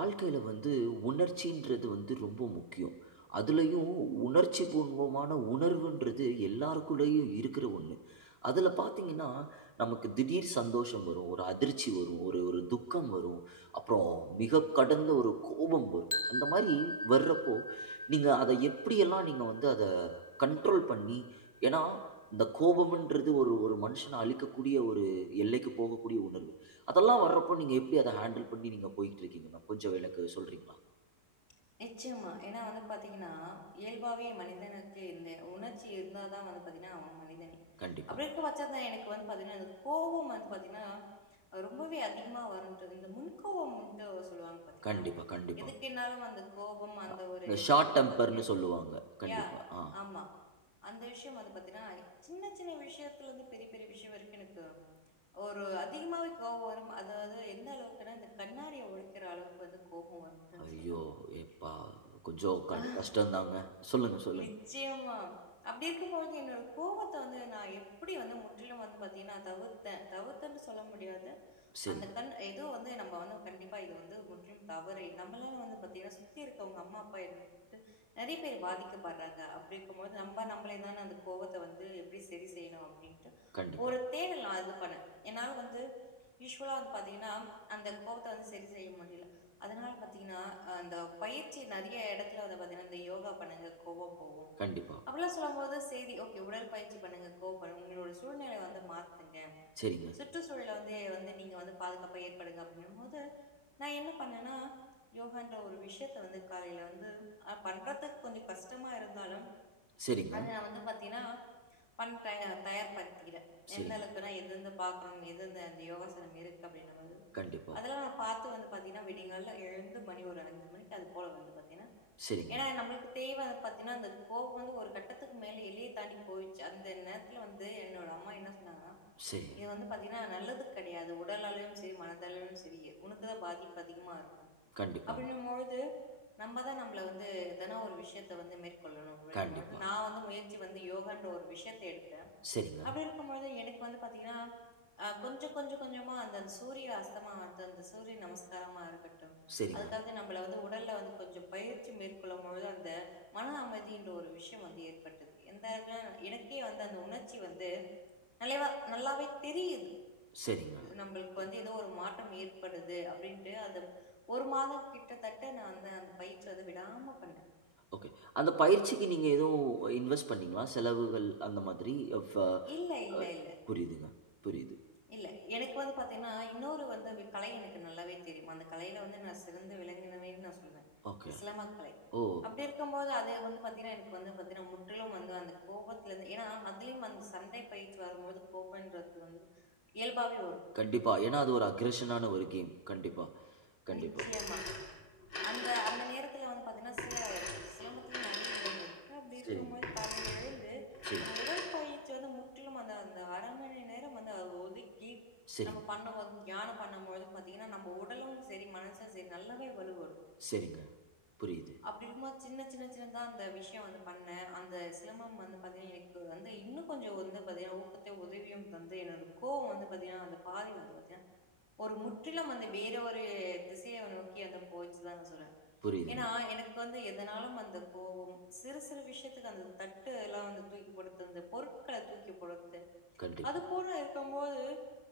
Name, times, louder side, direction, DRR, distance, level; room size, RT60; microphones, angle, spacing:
voice 1, 0.0-30.8 37.8-38.1 44.8-45.7 47.5-49.4 49.7-49.9 60.6-62.0 62.2-64.5 71.7-72.0 83.5-83.8 94.6-95.0 99.8-100.2 110.0-110.5 113.7-113.9 117.3-117.8 122.2-122.5 129.2-129.6 134.8-135.2 139.3-139.8 142.4-142.9 149.5-149.9 160.3-160.9 167.9-172.7 173.1-173.3 173.7-174.1 174.4-174.8 181.0-181.4 182.1-182.4 190.7-193.3 193.9-194.2 199.4-199.7 201.0-201.3 205.5-205.8 210.4-210.9 211.4-211.8 225.8-226.2 233.2-233.4, right 5 dB, 40° right, 9 dB, 1.0 m, -33 dB
sound 1, 16.1-22.0, left 1 dB, 10° left, 1.4 m, -41 dB
voice 2, 31.8-37.6 38.1-41.0 41.5-45.1 45.6-48.0 48.3-48.4 49.2-49.6 49.9-50.3 50.8-54.8 55.3-61.0 62.7-63.1 64.3-65.4 65.6-71.4 71.9-77.5 77.7-83.3 83.8-85.9 86.4-89.3 89.6-94.5 95.1-99.6 100.2-103.3 103.8-104.7 105.1-109.5 110.3-111.4 111.7-113.4 113.7-117.2 117.7-121.9 122.5-129.0 129.6-134.5 135.1-135.9 136.4-142.3 142.8-144.5 145.0-149.4 149.7-153.1 153.3-155.1 155.4-157.8 158.4-159.9 160.8-163.9 164.3-167.4 172.7-173.5 175.1-180.8 181.2-181.9 182.4-189.5 189.9-190.6 193.9-194.6 195.4-200.9 201.2-205.2 205.6-210.1 211.8-221.2 221.8-225.5 226.1-232.8 233.4-234.8, left 1 dB, 40° left, 2 dB, 3.8 m, -43 dB
Telephone, 194.1-194.9 195.2-196.3 197.0-199.1 199.7-200.5 201.0-202.0, left 2 dB, 85° left, 5.3 m, -40 dB
28.5 x 25.5 x 6.8 m, 1.1 s
omnidirectional pair, 1.9 m